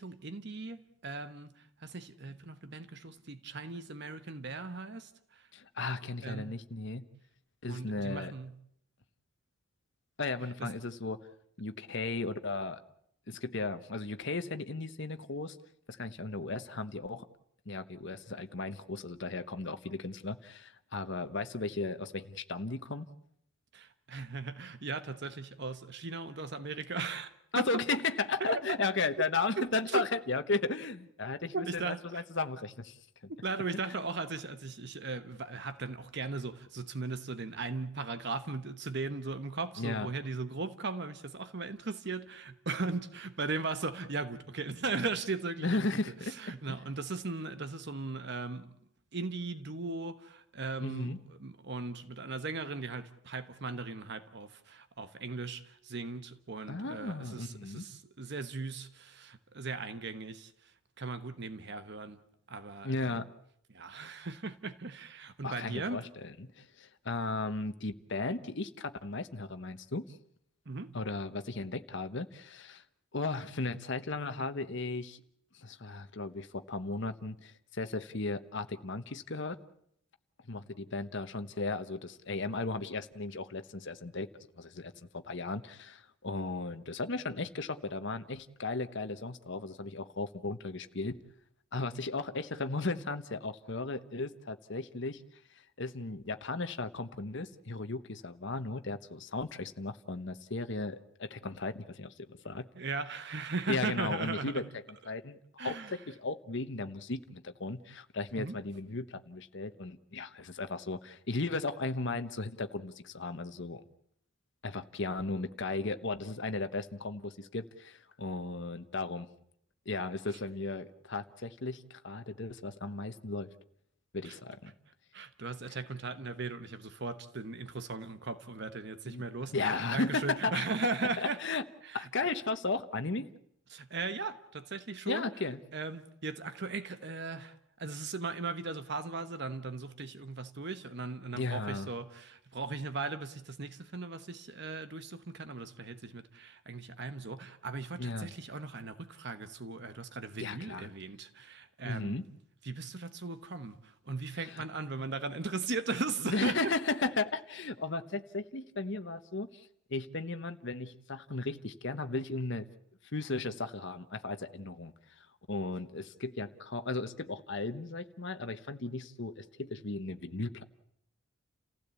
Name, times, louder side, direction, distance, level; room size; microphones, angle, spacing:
voice 1, 0.0-5.5 6.2-6.6 7.7-8.5 10.6-10.7 23.7-27.3 27.6-27.8 28.4-28.6 29.6-30.1 31.5-32.2 33.4-48.7 49.1-60.7 61.0-62.2 62.5-63.2 63.7-66.0 70.7-70.9 102.8-104.6 105.6-106.0 108.3-108.5 124.2-124.4 125.1-131.4 131.8-132.1 133.7-135.3 135.7-152.1 152.6-156.7, right 3 dB, 55° right, 1.1 m, -38 dB
voice 2, 5.5-7.1 7.6-8.3 10.2-11.2 11.6-12.8 13.3-15.6 16.0-17.2 17.7-23.1 27.5-33.0 33.2-33.3 39.8-40.1 45.6-46.3 46.7-46.8 50.8-51.2 56.7-57.8 62.8-63.3 65.4-70.0 70.9-72.8 73.1-75.2 75.5-79.6 80.5-84.3 84.6-91.2 91.7-95.2 95.8-102.7 103.7-104.7 105.0-105.8 106.1-113.8 114.6-119.3 119.9-123.5 124.1-124.7 129.0-129.2 129.5-130.6 131.2-131.6 131.9-133.3 135.1-135.6 141.3-141.9 148.0-148.3 150.4-150.9 151.8-152.2 154.5-154.6 156.2-162.7 163.1-164.9 165.5-170.6, left 3 dB, 60° left, 1.1 m, -35 dB
29.5 x 16.0 x 8.4 m
head